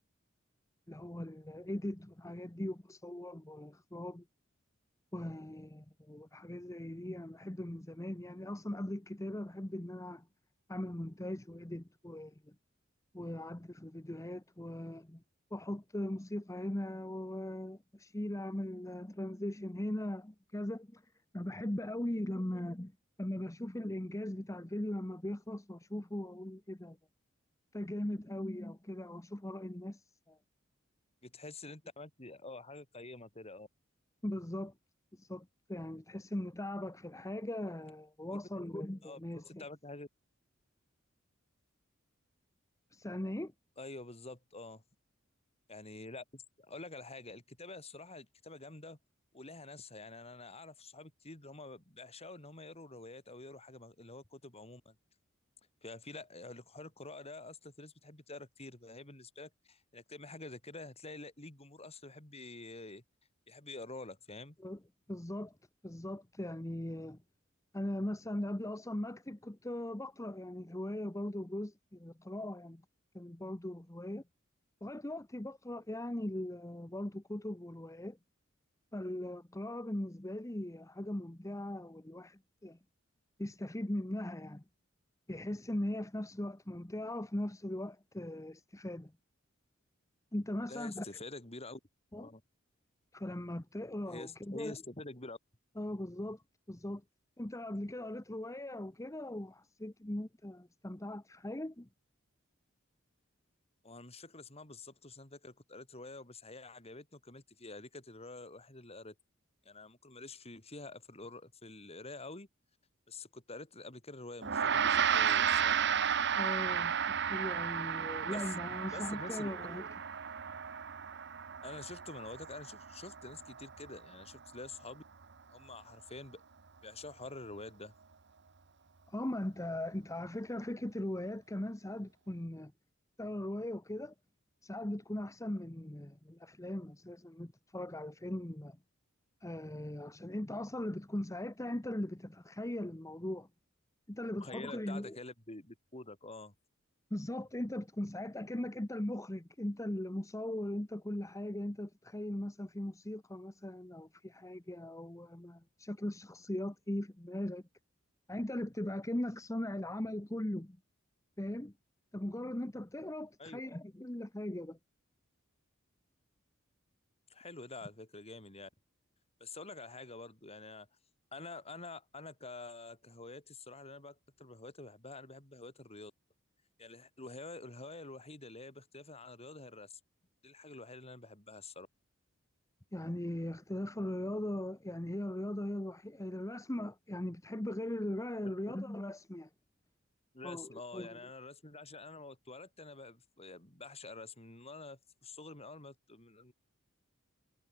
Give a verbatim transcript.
اللي هو الإيديت والحاجات دي، وبصور وإخراج و- وحاجات زي دي. أنا بحب من زمان يعني، أصلا قبل الكتابة بحب إن أنا أعمل مونتاج وإيديت و- وأعدل في الفيديوهات و- وأحط موسيقى هنا وأشيل، أعمل ترانزيشن هنا كذا. أنا بحب قوي لما لما بشوف الإنجاز بتاع الفيديو لما بيخلص وأشوفه وأقول إيه ده، ده جامد قوي أو كده، أو أشوف آراء الناس. بتحس ان انت عملت اه حاجه قيمه كده اه. بالظبط بالظبط، يعني بتحس إن تعبك في الحاجة وانت وصل اه بتحس للناس انت يعني. عملت حاجه. بس يعني إيه؟ ايوه بالظبط اه. يعني لا بس اقول لك على حاجه، الكتابه الصراحه الكتابه جامده ولها ناسها. يعني انا انا اعرف صحابي كتير اللي هم بيعشقوا ان هم يقروا روايات او يقروا حاجه مك- اللي هو كتب عموما. ففي لا حوار القراءه ده اصلا في ناس بتحب تقرا كتير، فهي بالنسبه لك انك تعمل حاجه زي كده هتلاقي لا- ليك جمهور اصلا يحب ي- يحب يقرا لك فاهم. بالظبط بالظبط يعني. أنا مثلا قبل أصلا ما أكتب كنت بقرأ، يعني الهواية برضو جزء القراءة يعني، كان برضو هواية. لغاية دلوقتي بقرأ يعني ال- برضو كتب وروايات. فالقراءة بالنسبة لي حاجة ممتعة، والواحد يستفيد منها يعني، يحس إن هي في نفس الوقت ممتعة وفي نفس الوقت استفادة. أنت لا مثلا استفاده كبيره قوي. فلما بتقرأ هي است... هي وكده. استفاده كبيره قوي. اه بالظبط بالظبط. أنت قبل كده قريت رواية أو كده وحسيت إن أنت استمتعت في حاجة؟ وانا مش فاكر اسمها بالظبط، بس انا فاكر كنت قريت روايه بس هي عجبتني وكملت فيها، دي كانت الروايه الوحيده اللي قريتها. يعني انا ممكن ماليش في فيها في القر... في القرايه قوي، بس كنت قريت قبل كده روايه مش فاكر بالظبط ايه هي الصراحه. اه حلو أوي. لا بس أنا بس أنصحك الناس اللي تقرا. انا شفته من وقتك، انا شفت شفت ناس كتير كده، يعني انا شفت ليا اصحابي هم حرفيا ب- بيعشقوا حوار الروايات ده. اه ما انت انت على فكرة، فكرة الروايات كمان ساعات بتكون، تقرا رواية وكده ساعات بتكون أحسن من من الأفلام أساسا، إن أنت تتفرج على فيلم. آه عشان أنت أصلا اللي بتكون ساعتها أنت اللي بتتخيل الموضوع، أنت اللي بتحط المخيله بتاعتك هي اللي ب- بتقودك اه. بالظبط. أنت بتكون ساعتها أكنك أنت المخرج، أنت المصور، أنت كل حاجة. أنت بتتخيل مثلا في موسيقى مثلا أو في حاجة أو ما- شكل الشخصيات إيه في دماغك. يعني أنت اللي بتبقى كأنك صانع العمل كله، فاهم؟ انت مجرد ان انت بتقرا ايوه بتتخيل كل حاجه بقى. حلو ده على فكره جامد يعني. بس اقول لك على حاجه برضو يعني، انا انا انا ك كهواياتي الصراحه اللي انا بقى اكتر هواياتي بحبها، انا بحب هوايات الرياضه. يعني الهوايه الهوايه الوحيده اللي هي باختلافا عن الرياضه هي الرسم. دي الحاجه الوحيده اللي انا بحبها الصراحه. يعني اختلاف الرياضه، يعني هي الرياضه هي الوحيده الرسم، يعني بتحب غير الر- الرياضه الرسم يعني. اه الرسم اه، يعني انا الرسم ده عشان انا لما اتولدت انا ب- بعشق الرسم من وانا في الصغر، من اول ما من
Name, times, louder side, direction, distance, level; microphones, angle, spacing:
voice 1, 0.9-4.2 5.1-10.3 10.7-12.5 13.1-15.2 15.5-21.0 21.3-22.9 23.2-27.0 27.7-30.4 34.2-34.7 35.1-39.6 42.9-43.5 64.6-64.8 65.1-65.5 65.8-67.2 67.7-72.8 73.1-74.2 74.8-78.2 78.9-82.8 83.4-84.6 85.3-89.1 90.3-91.1 92.1-92.3 93.1-94.7 95.8-96.4 96.7-97.0 97.4-101.9 116.3-117.0 117.2-119.9 129.1-132.7 133.2-134.1 134.6-138.8 139.4-143.5 144.1-145.2 147.1-157.6 158.3-160.8 161.4-161.7 162.1-164.8 182.9-189.5 190.4-191.1, left 1 dB, 15° left, 1.1 m, -39 dB
voice 2, 31.2-33.7 38.3-38.4 39.0-40.1 43.8-44.8 45.7-49.0 49.3-55.0 55.8-63.0 63.5-64.6 90.7-91.8 92.1-92.4 94.1-95.4 103.8-109.1 109.7-112.5 113.1-115.8 118.3-119.5 121.6-125.0 125.5-126.4 126.8-127.9 144.4-146.5 163.4-163.6 167.3-168.7 169.4-170.9 171.3-176.1 176.8-180.0 180.4-181.9 188.4-188.5 190.3-196.5, left 3 dB, 30° left, 4.0 m, -48 dB
Gong, 114.4-124.0, right 8 dB, 60° right, 1.1 m, -33 dB
head